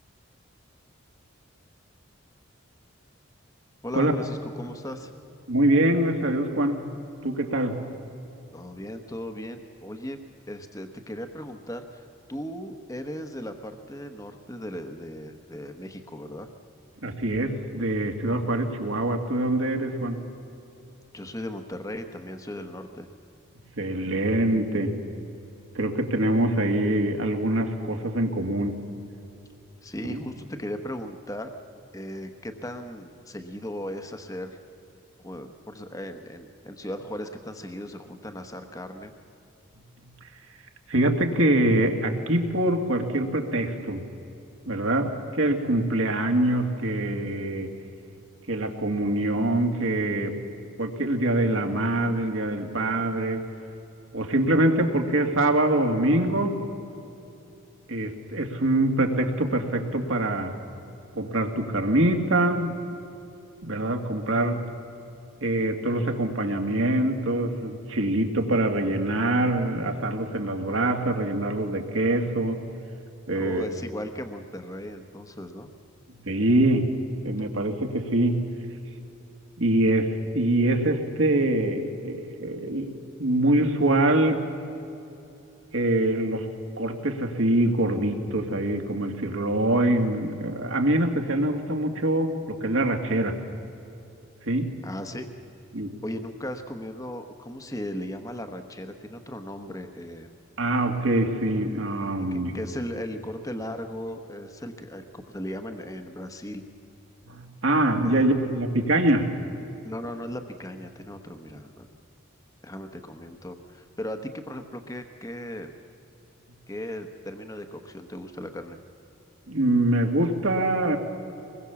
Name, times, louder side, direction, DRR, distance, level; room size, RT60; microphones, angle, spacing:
voice 1, 3.8-5.1 8.5-10.2 10.5-16.5 21.1-23.1 29.8-31.5 31.9-34.6 35.2-39.1 73.3-75.7 94.8-95.3 96.0-100.3 102.3-106.6 108.0-108.3 109.8-111.9 112.6-115.8 116.7-118.8, left 1 dB, 15° left, 7 dB, 1.1 m, -37 dB
voice 2, 5.5-6.8 7.2-7.8 17.0-20.2 23.8-25.0 25.8-28.8 30.0-30.2 40.9-44.0 44.7-47.7 48.5-50.4 50.8-53.5 54.1-56.6 57.9-60.5 61.1-62.8 63.6-64.7 65.4-72.6 73.3-73.7 76.3-77.0 77.2-78.5 79.6-82.9 83.2-84.4 85.7-86.5 86.8-93.4 94.5-94.7 95.7-96.0 100.6-102.5 107.3-109.3 119.5-121.0, right 1 dB, 70° right, 4 dB, 2.2 m, -24 dB
24.5 x 21.0 x 7.1 m, 2.8 s
head